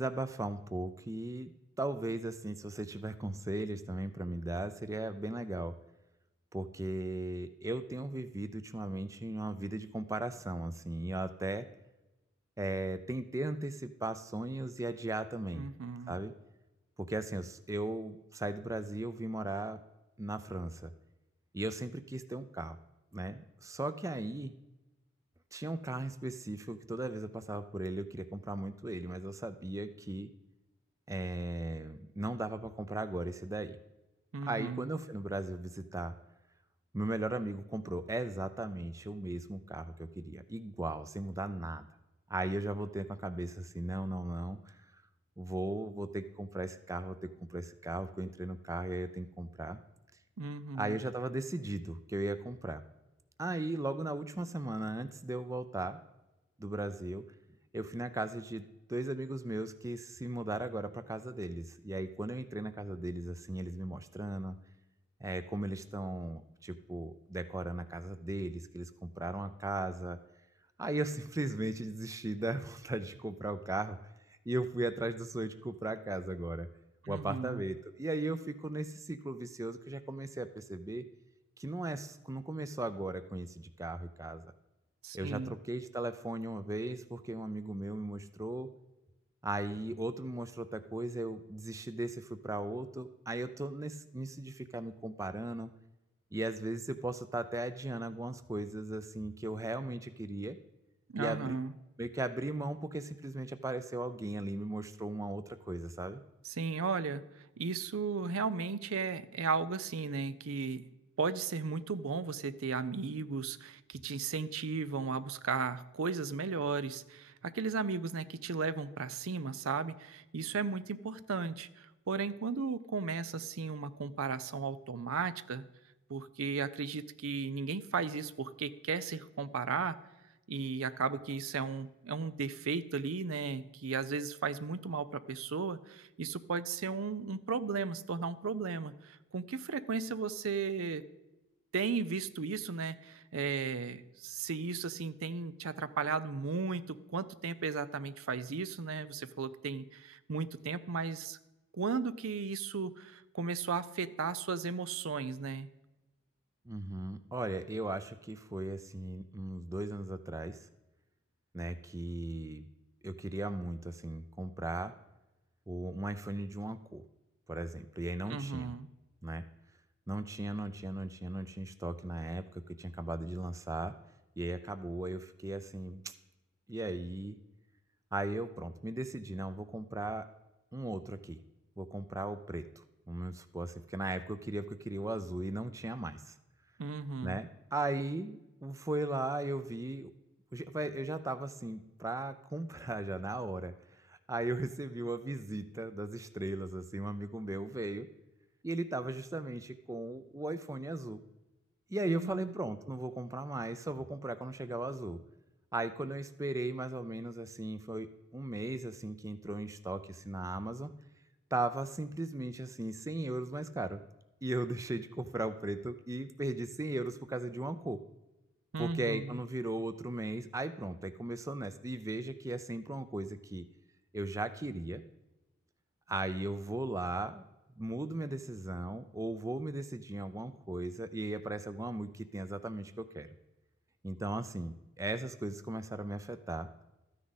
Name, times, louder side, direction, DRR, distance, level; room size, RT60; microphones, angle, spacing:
voice 1, 0.0-1.5 1.8-5.8 6.5-11.7 12.6-15.7 16.1-16.3 17.0-19.8 20.2-20.9 21.5-22.8 23.1-24.5 25.5-30.3 31.1-33.8 34.5-36.2 36.9-41.9 42.3-44.8 45.4-49.8 50.7-52.8 53.4-56.0 56.6-57.2 57.7-64.6 65.2-70.2 70.8-74.0 74.5-76.7 77.1-81.0 81.6-84.4 85.1-88.7 89.4-95.7 96.3-100.6 101.1-101.6 102.0-106.2 156.7-160.7 161.5-162.7 163.0-164.9 165.7-167.0 167.5-168.7 169.2-169.5 170.1-173.9 174.4-176.1 176.7-177.4 178.1-180.3 180.7-181.4 181.8-186.3 187.2-190.1 190.5-198.1 198.6-201.2 201.9-205.2 205.7-208.1 208.3-210.9 211.5-214.0 214.4-218.0 218.8-223.7 224.1-225.0 226.1-227.4 227.8-233.3 234.0-236.7, right 2 dB, 15° right, 11 dB, 0.4 m, -37 dB
voice 2, 15.6-16.1 34.3-34.9 50.4-51.0 77.0-77.6 85.0-85.5 101.1-101.7 106.6-107.2 107.6-110.8 111.2-125.6 126.1-130.0 130.5-141.0 141.7-151.4 151.7-155.7 168.3-168.9 186.8-187.4 202.1-202.5 218.7-219.3, right 5 dB, 90° right, 15 dB, 0.6 m, -35 dB
13.5 x 9.8 x 4.0 m, 1.0 s
head